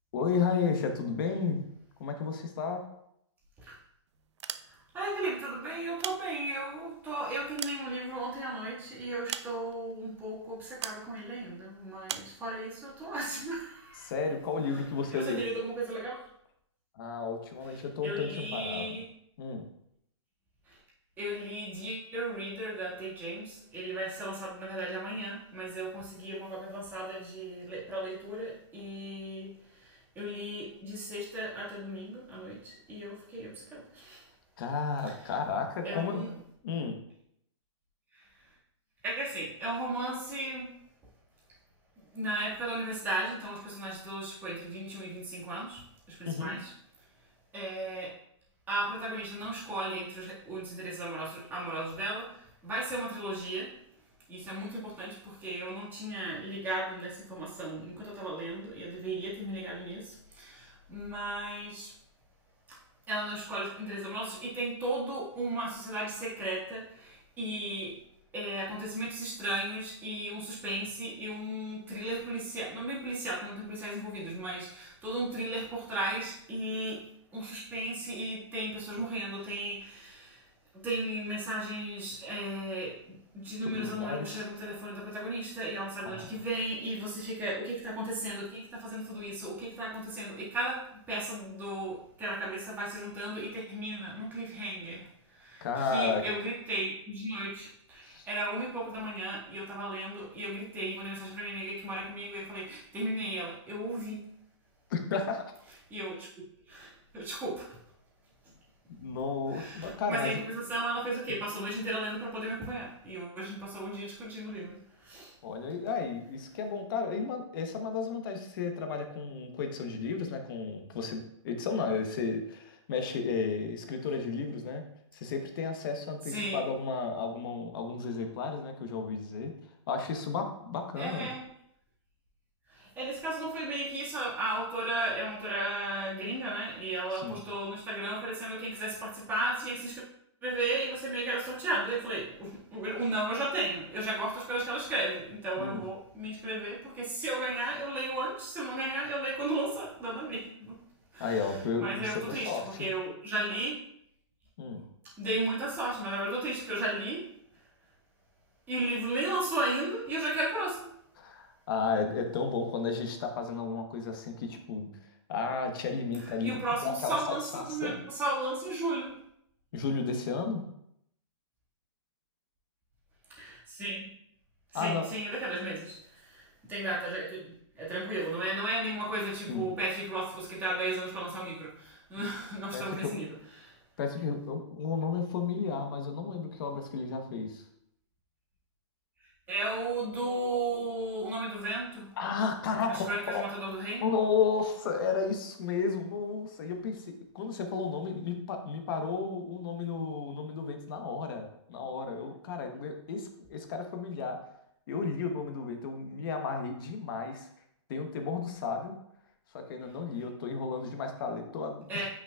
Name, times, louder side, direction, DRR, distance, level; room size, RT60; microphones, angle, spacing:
voice 1, 0.1-1.6 2.0-2.8 14.0-15.5 16.9-18.9 19.4-19.7 34.6-36.3 36.6-37.0 46.3-46.5 83.6-84.4 86.0-86.3 95.6-96.2 98.0-98.3 104.9-105.4 108.9-110.4 115.4-124.8 125.1-129.5 129.9-131.3 137.1-137.4 145.6-145.8 151.2-152.6 154.6-154.9 161.2-164.9 165.3-166.5 166.8-168.0 169.7-170.7 174.7-175.0 179.5-179.7 182.7-183.1 184.0-187.6 192.2-193.1 193.3-193.4 194.0-204.4 204.9-207.5 207.9-208.9 209.5-212.0, left 5 dB, 45° left, 5 dB, 1.0 m, -33 dB
sound 1, 4.3-5.1 5.8-6.8 7.3-8.5 9.3-9.9 10.8-11.1 12.1-12.4, right 9 dB, 60° right, 0.4 m, -40 dB
voice 2, 4.7-14.1 15.1-16.2 17.6-19.0 20.7-20.8 21.2-34.3 35.8-36.3 38.1-38.3 39.0-40.7 42.1-45.8 46.1-46.7 47.5-48.1 48.7-53.7 54.3-61.9 62.7-62.8 63.1-68.0 68.3-77.0 77.3-80.4 80.7-104.2 105.9-106.3 106.7-107.8 109.5-115.3 126.3-126.6 131.0-131.5 132.7-140.0 140.4-150.8 151.1-153.8 155.2-157.2 158.7-160.9 166.2-169.1 173.4-174.1 174.7-183.8 189.5-192.1 192.9-194.0 211.9-212.1, right 1 dB, 10° right, -6 dB, 1.8 m, -35 dB
8.2 x 6.0 x 2.4 m, 0.73 s
hypercardioid pair, 155°, 16 cm